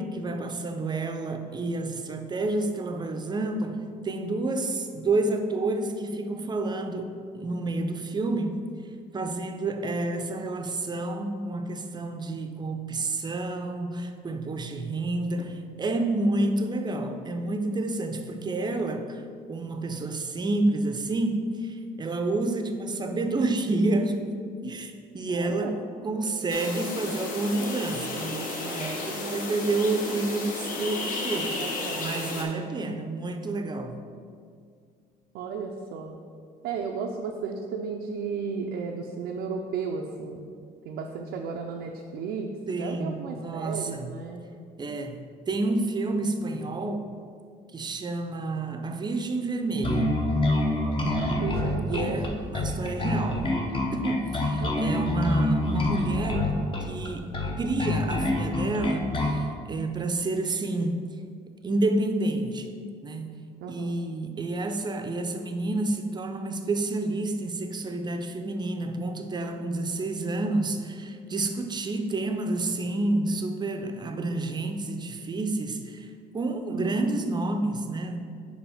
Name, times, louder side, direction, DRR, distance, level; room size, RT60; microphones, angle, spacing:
voice 1, 0.0-8.7 9.1-19.2 19.5-24.3 24.6-34.0 42.7-44.2 44.8-45.2 45.5-47.1 47.7-50.2 51.8-53.4 53.9-56.5 56.8-57.3 57.6-61.0 61.6-62.7 63.0-63.4 63.7-78.3, right 2 dB, 25° right, 6 dB, 0.5 m, -29 dB
voice 2, 25.3-25.8 31.6-32.1 35.3-36.1 36.6-40.4 40.8-42.5 42.8-44.4 51.1-52.2 54.6-54.8 63.6-64.0 76.7-77.1, right 5 dB, 85° right, 1 dB, 0.5 m, -34 dB
sound 1, 26.5-32.4, left 2 dB, 55° left, 1.1 m, -33 dB
Bass guitar, 49.8-59.4, left 1 dB, 30° left, 0.9 m, -26 dB
5.1 x 4.8 x 4.9 m, 2.2 s
cardioid pair, 110°, 17 cm